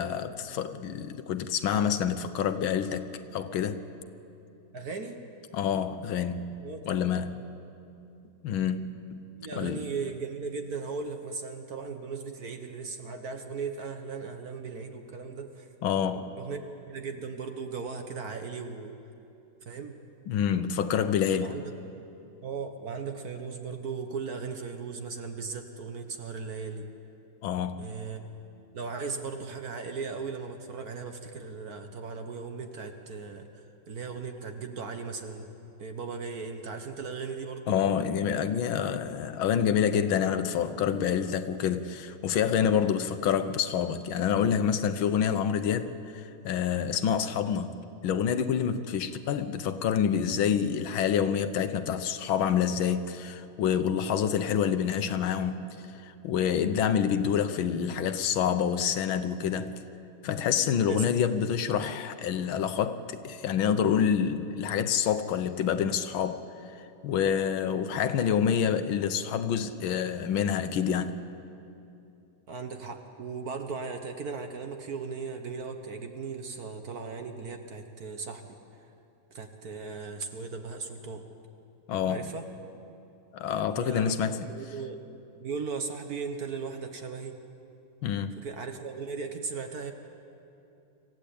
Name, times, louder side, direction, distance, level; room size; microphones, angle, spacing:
voice 1, 0.0-3.8 5.5-6.6 6.9-7.4 8.4-9.2 9.5-9.9 15.8-16.3 20.3-21.6 27.4-27.9 37.7-47.8 48.0-55.7 56.0-59.8 60.2-66.4 67.0-71.2 81.9-82.3 83.3-84.4 88.0-88.3, left 8 dB, 70° left, 1.6 m, -27 dB
voice 2, 4.7-5.2 6.6-7.1 9.4-15.7 16.1-18.9 19.7-20.0 21.4-21.7 22.4-26.9 27.8-28.3 28.7-35.5 35.8-37.8 49.1-49.2 54.7-54.8 60.9-61.0 72.5-78.5 79.3-81.2 82.1-82.5 83.7-84.2 84.4-85.0 85.4-87.4 88.4-89.9, right 5 dB, 50° right, 1.4 m, -37 dB
26.0 x 15.0 x 8.6 m
omnidirectional pair, 2.3 m